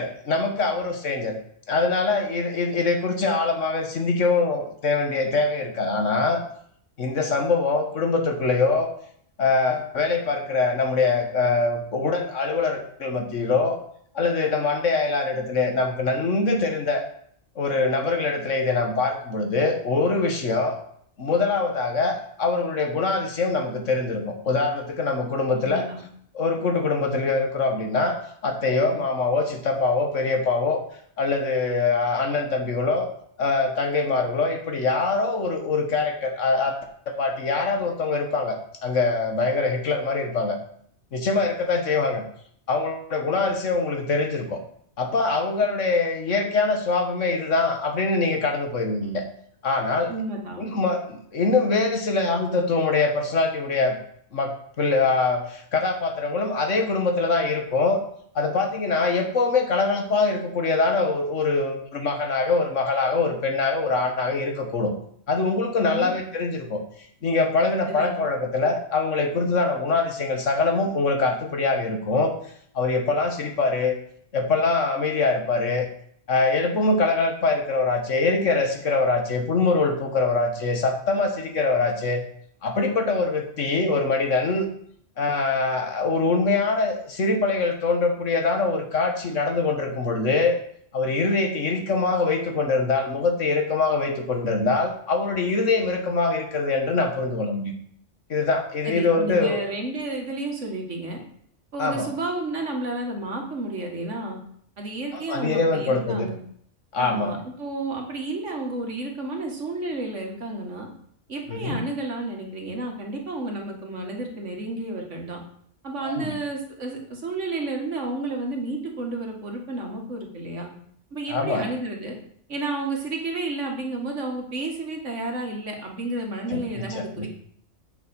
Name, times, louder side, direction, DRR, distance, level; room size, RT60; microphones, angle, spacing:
voice 1, 0.0-1.4 1.7-6.4 7.0-8.9 9.4-13.8 14.1-17.0 17.5-20.8 21.2-25.8 26.3-30.8 31.2-33.1 33.4-36.8 37.1-40.6 41.1-42.2 42.7-44.6 45.0-49.2 49.6-50.1 50.6-54.0 54.3-58.0 58.3-64.9 65.3-66.8 67.2-72.3 72.7-74.0 74.3-75.9 76.3-82.2 82.6-84.7 85.2-90.6 90.9-97.7 98.3-99.6 101.8-102.1 105.1-106.3 106.9-107.4 111.5-111.8 116.0-116.3 121.3-121.6 126.5-127.3, left 3 dB, 85° left, 4 dB, 1.8 m, -23 dB
voice 2, 25.6-26.0 50.1-50.6 65.8-66.1 67.9-68.2 98.8-101.2 101.7-104.4 104.8-106.4 107.0-110.9 111.3-115.4 115.8-120.7 121.1-122.2 122.5-127.3, right 2 dB, 75° right, 2 dB, 2.2 m, -31 dB
8.6 x 5.7 x 6.9 m, 0.64 s
omnidirectional pair, 1.2 m